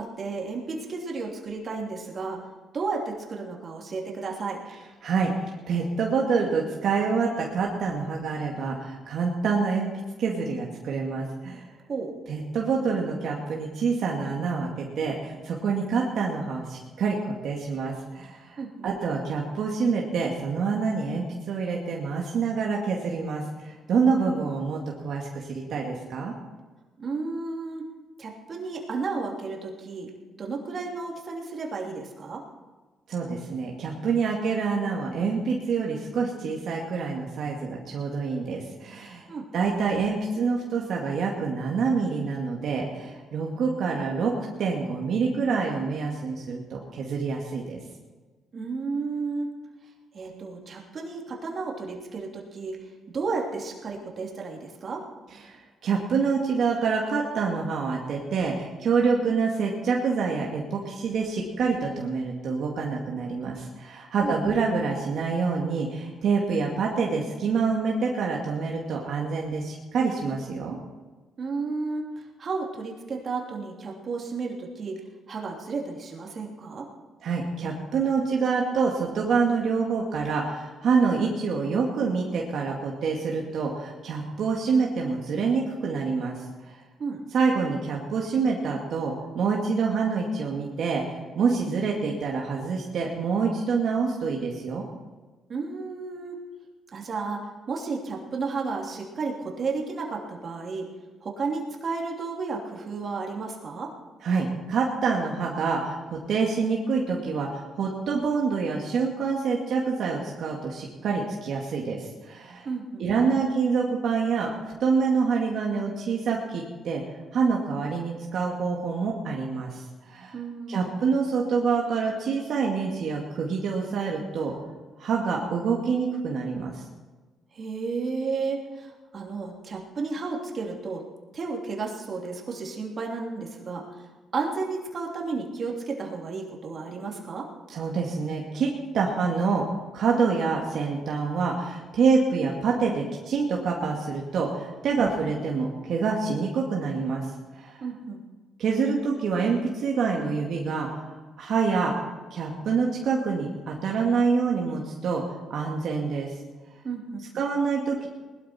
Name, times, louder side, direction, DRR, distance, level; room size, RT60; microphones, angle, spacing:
voice 1, 0.0-2.4 2.7-4.6 11.9-12.1 18.6-18.9 27.0-27.8 28.2-30.1 30.4-32.4 39.3-39.5 48.5-49.5 50.1-52.8 53.1-55.0 64.2-64.4 71.4-72.0 72.4-75.0 75.3-76.9 87.0-87.2 95.5-96.4 96.9-97.4 97.7-100.9 101.2-103.9 112.6-113.0 120.3-120.9 127.5-131.0 131.3-133.8 134.3-137.5 147.8-148.2 156.8-157.5, right 4 dB, 50° right, -1 dB, 2.9 m, -32 dB
voice 2, 5.0-9.9 10.2-11.7 12.3-26.3 33.1-39.3 39.5-47.8 55.3-70.8 77.2-86.4 86.7-86.8 87.3-94.8 104.2-112.7 113.0-114.5 114.8-117.0 117.3-119.8 120.1-120.4 120.7-124.6 125.0-126.8 137.7-139.7 139.9-147.3 147.6-147.8 148.6-151.9 152.3-156.3 157.3-158.1, right 5 dB, 65° right, -2 dB, 2.1 m, -26 dB
19.5 x 12.5 x 4.4 m, 1.3 s
cardioid pair, 90°, 0 cm